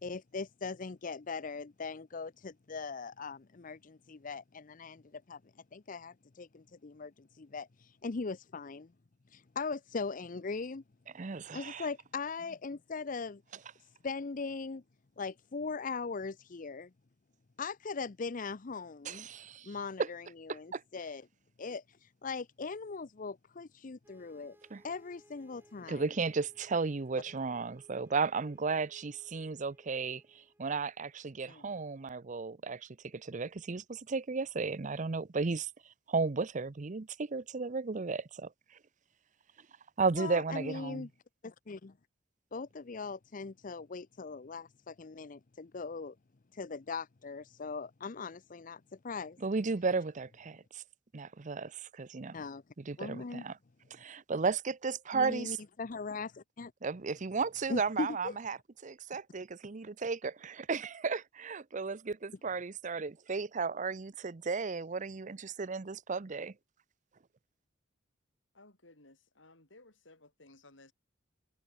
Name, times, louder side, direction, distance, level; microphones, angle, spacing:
voice 1, 0.0-5.4 5.7-8.9 9.3-10.8 11.5-13.4 14.0-14.8 15.2-16.9 17.6-19.3 19.6-21.2 21.6-24.6 24.8-26.1 31.5-31.6 40.1-41.1 41.4-41.9 42.5-46.1 46.5-49.4 52.3-52.6 53.0-53.4 55.1-56.7 57.7-58.3, left 4 dB, 45° left, 0.6 m, -40 dB
voice 2, 11.1-11.9 19.0-20.1 20.7-20.8 24.7-24.8 25.9-35.7 36.1-38.5 40.0-41.1 49.4-50.8 51.1-52.4 52.8-53.6 53.9-55.6 56.8-66.5, right 4 dB, 40° right, 0.6 m, -34 dB
sound 1, 24.0-31.8, equal, 10° right, 3.8 m, -63 dB
voice 3, 68.5-70.9, left 2 dB, 85° left, 5.7 m, -59 dB
head